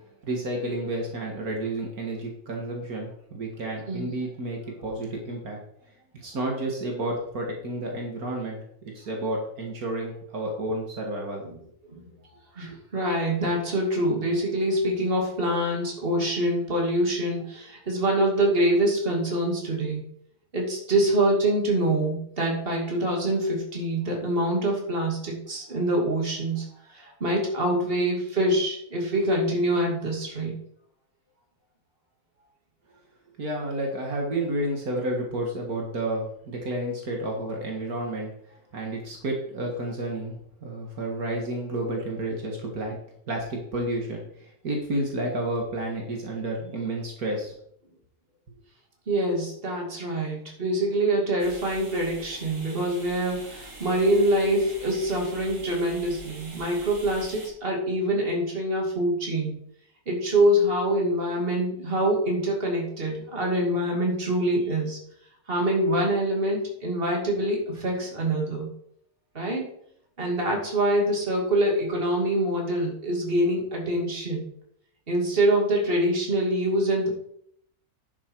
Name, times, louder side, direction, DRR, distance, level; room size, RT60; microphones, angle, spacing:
voice 1, 0.2-5.6 6.1-11.5 12.6-12.8 33.4-38.3 38.7-40.4 40.6-43.0 43.3-47.5, right 1 dB, 70° right, 0 dB, 2.3 m, -31 dB
voice 2, 12.6-20.0 20.5-30.6 49.1-59.6 60.1-65.0 65.5-68.7 69.3-69.7 70.2-74.5 75.1-77.1, right 1 dB, 35° right, 0 dB, 2.6 m, -25 dB
sound 1, 51.4-57.5, right 2 dB, 55° right, 2.6 m, -44 dB
11.0 x 7.3 x 4.7 m, 0.69 s
omnidirectional pair, 1.6 m